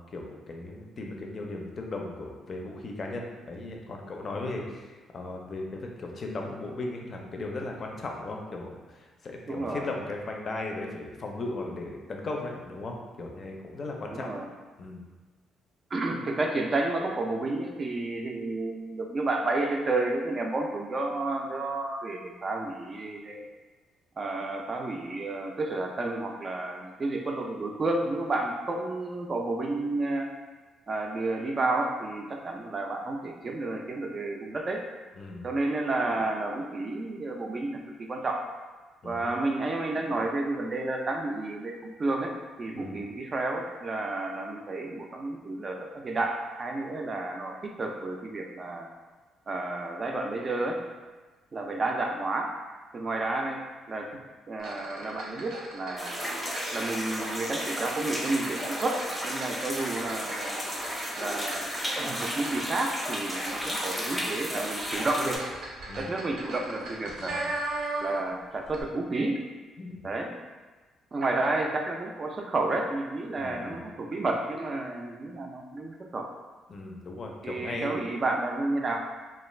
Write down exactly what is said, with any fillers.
kiểu cái tìm được cái nhiều điểm tương đồng của về vũ khí cá nhân. Đấy, còn cậu nói về uh, về cái việc kiểu chiến đấu của bộ binh ấy, là một cái điều rất là quan trọng đúng không? Kiểu sẽ thiết lập cái vành đai để phải phòng ngự hoặc để tấn công đấy, đúng không? Kiểu này cũng rất là quan trọng. Ừ. Thực ra chiến tranh mà không có bộ binh ấy, thì, thì giống như bạn bay trên trời những cái món của cho cho để phá hủy uh, phá hủy uh, cơ sở hạ tầng hoặc là tiêu diệt quân đội của đối phương. Nếu bạn không có bộ binh uh, đi, đi vào thì chắc chắn là bạn không thể chiếm được chiếm được vùng đất đấy. Ừ. Cho nên là, là vũ khí bộ binh là cực kỳ quan trọng. Và mình anh mình đang nói về cái vấn đề là trang bị về công trường ấy, thì vũ khí Israel là là mình thấy một trong những thứ là rất hiện đại. Hai nữa là nó thích hợp với cái việc là uh, giai đoạn bây giờ ấy, là phải đa dạng hóa. Thì ngoài ra này là uh, là bạn biết là là mình người ta chỉ có công nghiệp mình để sản xuất, nên là cho dù là là một cái gì khác thì nó cũng có cái ưu thế là mình chủ động được. Đất nước mình chủ động được cái việc là là sản xuất được vũ khí đấy. Ngoài ra thì chắc là cũng có xuất khẩu đấy, mình nghĩ là thuộc bí mật nhưng mà nghĩ là nó nên xuất khẩu. Ừ, đúng rồi. Kiểu ngay theo ý bạn là như thế nào?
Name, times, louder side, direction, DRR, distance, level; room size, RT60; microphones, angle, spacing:
voice 1, 0.0-14.3 14.8-15.0 35.2-35.5 39.0-39.3 42.7-43.0 65.9-66.1 67.2-67.5 69.8-70.2 73.4-73.8 76.7-77.9, left 2 dB, 45° left, 1 dB, 0.5 m, -37 dB
voice 2, 9.5-9.9 14.1-14.5 15.9-23.5 24.2-30.3 30.9-34.8 35.4-37.8 38.1-38.5 39.0-42.3 42.6-47.5 47.8-48.9 49.5-50.8 51.5-52.5 52.9-53.6 53.9-54.2 54.5-56.2 56.7-60.6 61.2-61.7 62.0-65.4 66.0-67.4 68.0-69.4 70.0-70.3 71.1-76.3 77.4-79.1, right 2 dB, 35° right, 1 dB, 0.4 m, -31 dB
sound 1, 54.6-68.4 68.6-68.8, right 2 dB, 85° right, 0.6 m, -39 dB
sound 2, 56.0-65.4, equal, ahead, 0.6 m, -33 dB
2.3 x 2.3 x 3.1 m, 1.3 s
cardioid pair, 85°, 0 cm